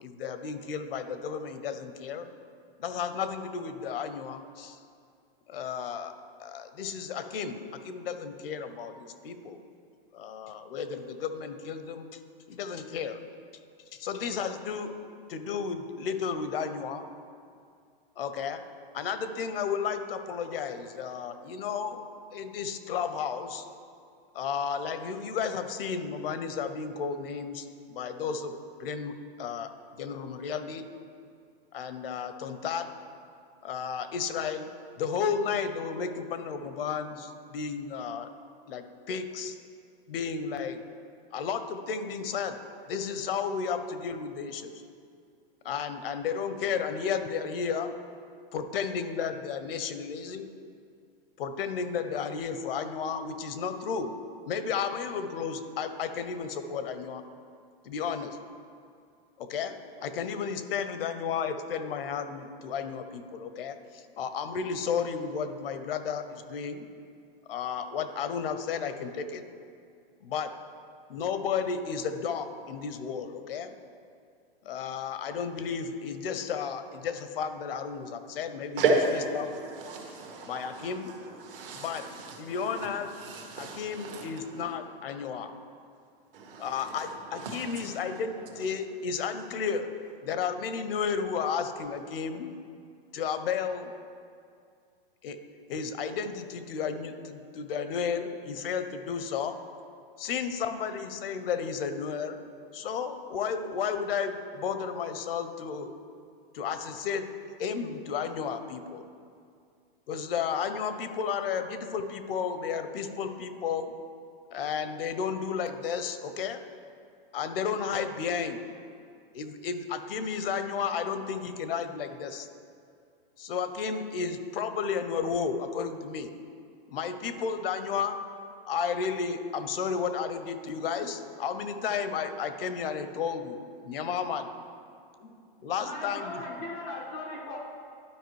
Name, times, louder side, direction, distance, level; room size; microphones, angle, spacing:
voice 1, 0.0-2.3 2.8-4.8 5.5-6.1 6.4-9.6 10.1-12.1 12.5-13.2 13.9-14.9 15.3-17.0 18.2-18.6 18.9-22.1 22.3-23.6 24.3-29.7 30.0-30.9 31.7-32.9 33.6-34.7 35.0-38.3 38.7-39.6 40.1-40.8 41.3-42.6 42.9-44.7 45.6-47.9 48.5-50.4 51.4-54.1 54.5-57.2 57.8-58.4 59.4-59.7 60.0-66.8 67.5-69.4 70.2-70.5 71.1-73.7 74.6-78.9 79.4-79.5 80.4-81.1 81.7-82.1 82.4-83.1 83.6-85.5 86.6-89.9 90.2-92.5 93.1-93.9 95.2-95.4 95.7-99.6 100.2-102.4 102.7-105.9 106.5-107.3 107.6-109.0 110.1-113.9 114.5-116.6 117.3-118.6 119.3-122.5 123.4-126.3 126.9-128.2 128.6-134.5 135.6-136.4, left 6 dB, 75° left, 0.7 m, -33 dB
voice 2, 78.8-84.8 86.3-87.1 87.3-88.2, right 3 dB, 65° right, 1.5 m, -34 dB
voice 3, 135.8-137.6, left 2 dB, 15° left, 0.3 m, -38 dB
12.0 x 4.8 x 3.1 m
hypercardioid pair, 155°, 29 cm